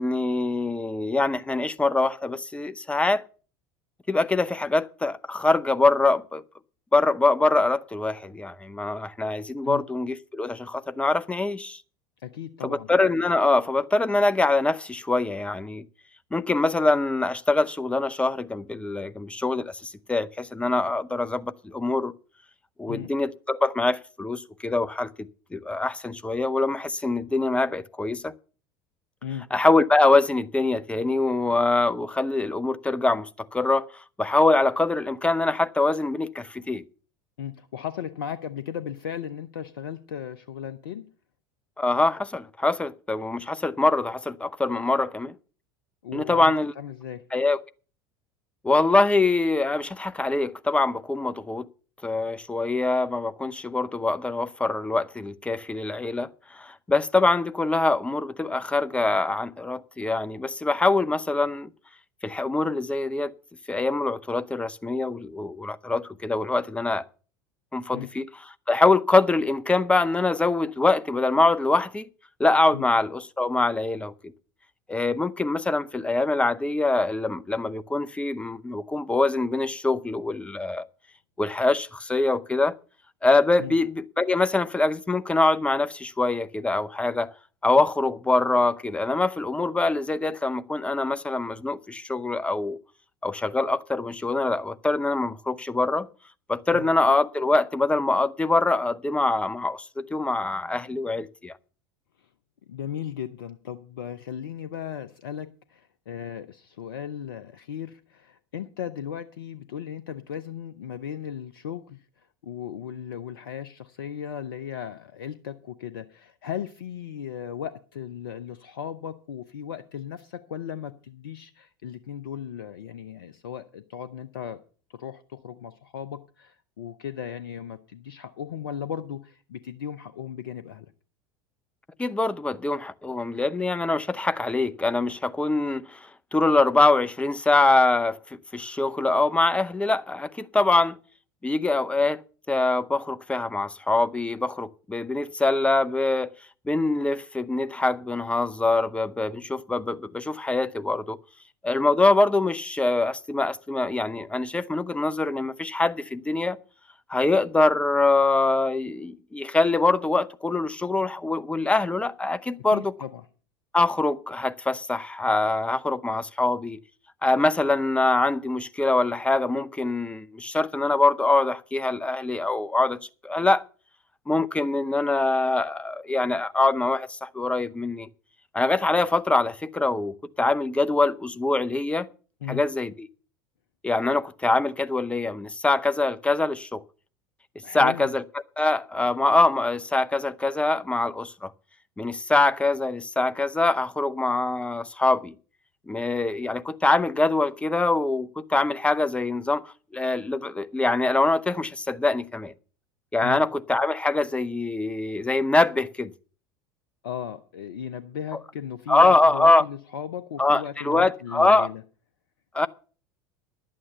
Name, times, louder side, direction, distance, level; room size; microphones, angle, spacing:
voice 1, 0.0-3.2 4.1-6.4 6.9-11.8 12.6-15.8 16.3-22.1 22.8-25.1 25.5-28.3 29.5-36.8 41.8-45.3 46.1-46.7 47.3-47.6 48.6-51.7 52.0-61.7 62.2-63.3 63.7-67.0 67.7-68.3 68.7-72.1 72.4-74.1 74.9-80.9 81.4-82.7 83.2-87.3 87.6-92.8 93.2-96.1 96.5-101.5 132.0-138.2 138.5-141.0 141.4-142.2 142.5-146.3 146.7-151.2 151.6-156.6 157.1-162.9 163.7-166.8 167.2-173.6 174.3-178.1 178.5-182.1 182.5-183.1 183.8-186.8 187.7-188.2 188.6-191.5 192.0-195.3 195.9-202.5 203.1-206.1 208.9-209.6 210.4-211.7 212.5-212.7, left 2 dB, 10° left, 0.7 m, -24 dB
voice 2, 12.2-12.9 22.9-23.2 29.2-29.5 37.4-41.0 46.0-47.2 67.9-68.1 72.7-72.9 83.6-83.8 96.7-96.9 102.2-102.3 102.7-124.6 124.9-130.9 162.7-163.2 182.4-182.6 187.6-188.1 203.2-203.4 207.0-211.8, left 9 dB, 70° left, 0.6 m, -36 dB
11.0 x 8.7 x 6.6 m
figure-of-eight pair, 75°, 12 cm